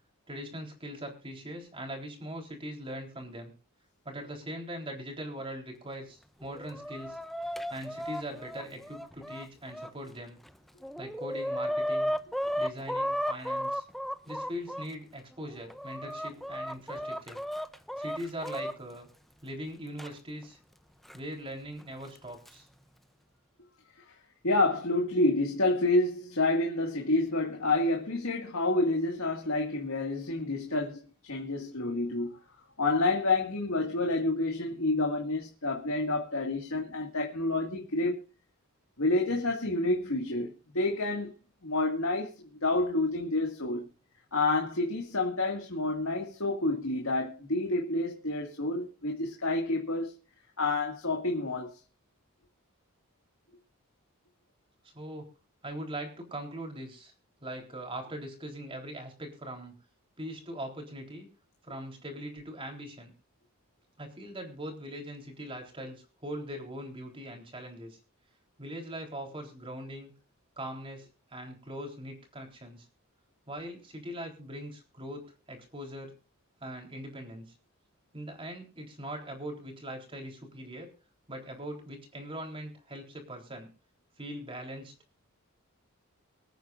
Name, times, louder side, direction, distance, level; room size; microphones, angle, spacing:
voice 1, 0.3-3.5 4.1-7.2 7.7-10.4 11.0-12.1 12.6-13.9 14.3-17.4 18.0-19.1 19.4-20.6 21.1-22.7 54.9-55.3 55.6-57.1 57.4-59.7 60.2-61.3 61.6-63.1 64.0-68.0 68.6-70.1 70.6-72.9 73.5-76.1 76.6-77.5 78.1-80.9 81.3-83.7 84.2-84.9, right 1 dB, 25° right, 3.6 m, -41 dB
Chicken rooster, 6.4-9.9 10.5-10.6 10.8-14.9 15.5-18.7 20.0-20.1 21.1-21.2 22.2-22.5, equal, ahead, 0.5 m, -34 dB
voice 2, 24.4-31.0 31.3-32.4 32.8-38.2 39.0-41.3 41.6-43.9 44.3-50.1 50.6-51.8, left 2 dB, 70° left, 2.1 m, -29 dB
25.5 x 9.3 x 2.5 m
head